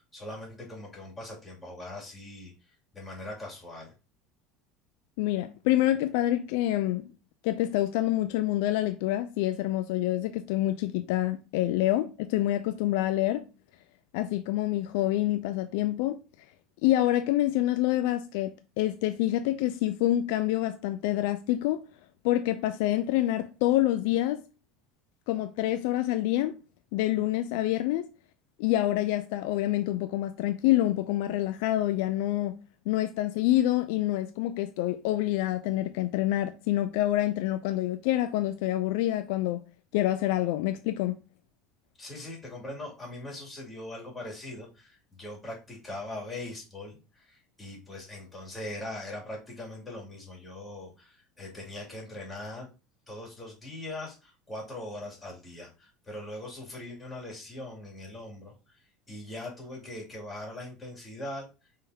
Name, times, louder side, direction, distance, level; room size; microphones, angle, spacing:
voice 1, 0.1-2.5 2.9-3.9 42.0-52.7 53.1-58.8 59.1-61.4, left 1 dB, 20° left, 2.5 m, -41 dB
voice 2, 5.2-7.1 7.4-13.5 14.1-16.2 16.8-21.8 22.2-24.4 25.3-26.5 26.9-28.0 28.6-32.5 32.9-39.6 39.9-41.2, left 14 dB, 65° left, 0.3 m, -27 dB
5.5 x 3.5 x 2.7 m
hypercardioid pair, 75°, 0 cm